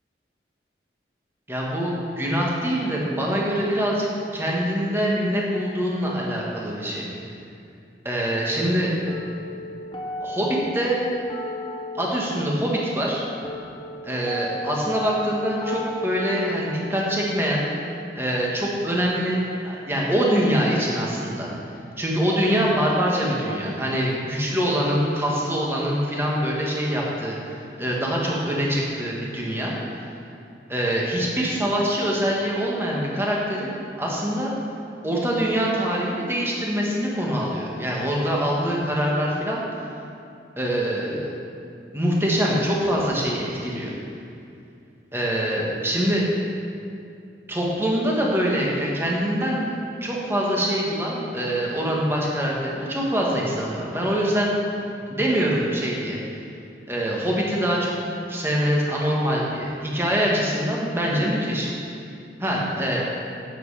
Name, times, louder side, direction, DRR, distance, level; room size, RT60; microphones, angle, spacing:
voice 1, 1.5-4.1 4.3-7.1 8.1-8.9 10.2-11.0 12.0-13.2 14.0-17.6 18.2-21.5 22.0-27.4 27.8-29.7 30.7-34.5 35.0-39.6 40.6-41.4 41.9-43.9 45.1-46.2 47.5-49.7 50.0-54.5 55.1-56.2 56.9-57.9 58.3-61.7 62.4-63.0, equal, 15° right, -4 dB, 1.7 m, -24 dB
sound 1, 9.1-19.1, left 1 dB, 25° left, 1.4 m, -36 dB
11.5 x 9.0 x 4.9 m, 2.5 s
head